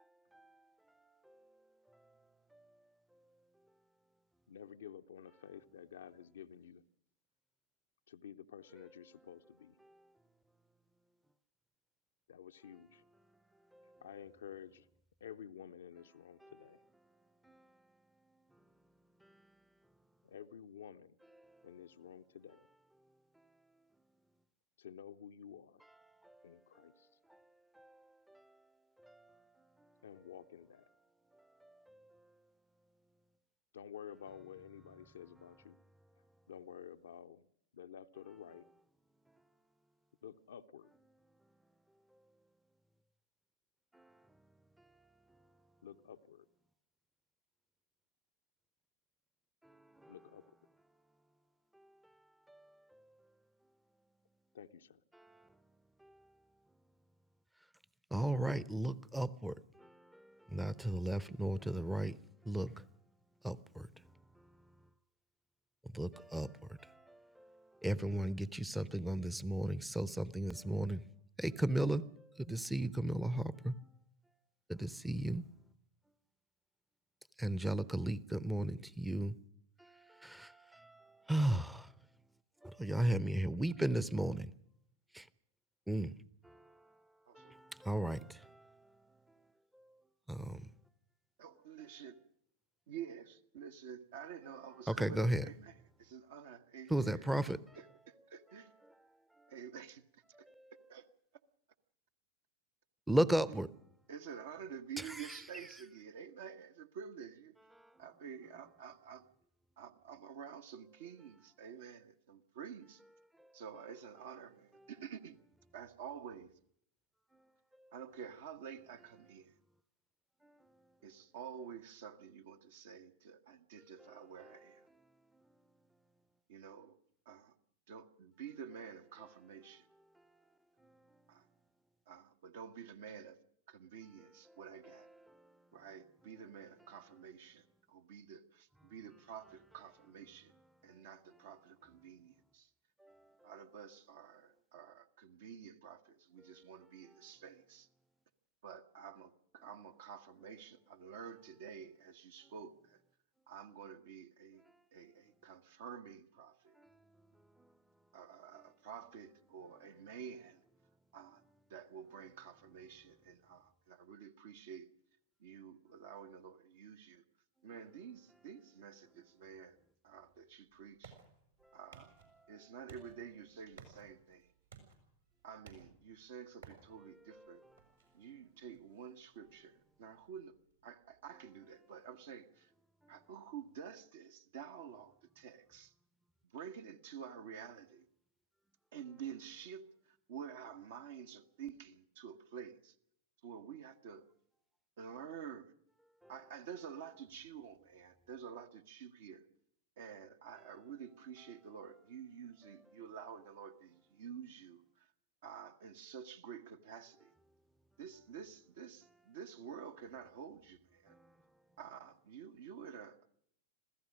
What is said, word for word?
Never give up on the faith that God has given you to be the person that you're supposed to be. That was huge. I encourage every woman in this room today. Every woman in this room today to know who you are in Christ and walk in that. Don't worry about what anybody says about you. Don't worry about the left or the right. Look upward. Look upward. Look upward. Thank you, sir. All right, look upward. Not to the left nor to the right. Look upward. Look upward. Everyone, get you something on this morning. Sow something this morning. Hey, Camilla. Good to see you, Camilla Harper. Good to see you. Angelica Leak, good morning to you. Oh, y'all had me in here weeping this morning. Mm. All right. Um. Oh, listen. Yes, listen. I didn't know I was. Okay, go ahead. This is honor. Who was that, Prophet? Look upward. It's an honor to be in this space again. Amen. It's a privilege. I mean, I'm, I'm, I'm, I'm around some kings. Amen. Some priests. So it's an honor. As always, I don't care how late I come in. It's always something you're going to say to identify where I am. You know, uh, don't be the man of confirmation, uh, uh, but don't be the man of convenience. What I got, right? Be the man of confirmation, or be the be the prophet of confirmation, and not the prophet of convenience. A lot of us are are convenient prophets. We just want to be in the space. But I'm a I'm a confirmation. I learned today as you spoke that I'm going to be a, a, a confirming prophet, a, a prophet or a man uh, that will bring confirmation. And, uh, and I really appreciate you allowing the Lord to use you. Man, these these messages, man, uh, that you preach, uh, it's not every day you're saying the same thing. I mean, you're saying something totally different. You take one scripture. Now, who I, I, I can do that, but I'm saying, who does this? Dialogue the text, bring it into our reality, and then shift where our minds are thinking to a place to where we have to learn. I, I, there's a lot to chew on, man. There's a lot to chew here, and I, I really appreciate the Lord. You using, you allowing the Lord to use you uh, in such great capacity. This this this this world cannot hold you, man. Uh, you you in a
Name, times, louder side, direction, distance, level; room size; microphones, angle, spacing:
voice 1, 4.5-6.8 8.1-9.8 12.3-13.0 14.0-14.9 15.2-16.8 20.2-21.2 21.6-22.7 24.8-25.8 26.4-27.1 30.0-30.9 33.7-35.8 36.5-38.7 40.2-40.9 45.8-46.5 50.1-50.5 54.5-55.0, left 9 dB, 65° left, 0.7 m, -51 dB
voice 2, 58.1-59.5 60.5-62.2 62.5-62.8 63.4-63.9 65.9-66.5 66.8-67.2 67.8-71.0 71.4-72.0 72.4-73.8 74.7-75.4 77.4-79.4 80.2-81.0 81.3-81.9 82.6-84.5 85.1-85.2 85.9-86.1 87.4-88.6 90.3-90.7 94.9-95.5 96.9-97.6 103.1-103.7 105.0-105.4 124.4-124.5 134.8-135.0 177.3-177.4, right 1 dB, 5° right, 0.8 m, -35 dB
voice 3, 87.3-87.6 91.4-92.2 92.9-97.3 97.8-98.7 99.5-100.1 100.4-100.5 100.9-101.1 103.5-103.6 104.1-107.6 108.0-109.3 109.8-113.0 113.5-115.4 115.7-116.5 117.9-119.6 121.0-124.8 126.5-127.0 127.2-127.5 127.9-129.9 131.3-131.5 132.1-133.4 133.7-135.1 135.7-140.5 140.8-142.7 143.4-147.9 148.6-153.0 153.5-154.6 154.9-156.7 158.1-160.6 161.1-161.4 161.7-164.9 165.4-167.2 167.6-169.8 170.0-171.2 171.7-172.1 172.5-174.5 175.4-177.6 178.1-180.6 180.8-182.7 183.1-185.9 186.5-188.1 188.9-192.9 193.4-194.3 195.0-195.7 196.3-199.5 200.0-205.1 205.4-207.3 208.0-211.2 211.8-213.3, right 8 dB, 55° right, 1.2 m, -50 dB
sound 1, 170.3-181.8, right 6 dB, 75° right, 5.8 m, -62 dB
26.5 x 16.0 x 6.4 m
figure-of-eight pair, 90°, 0 cm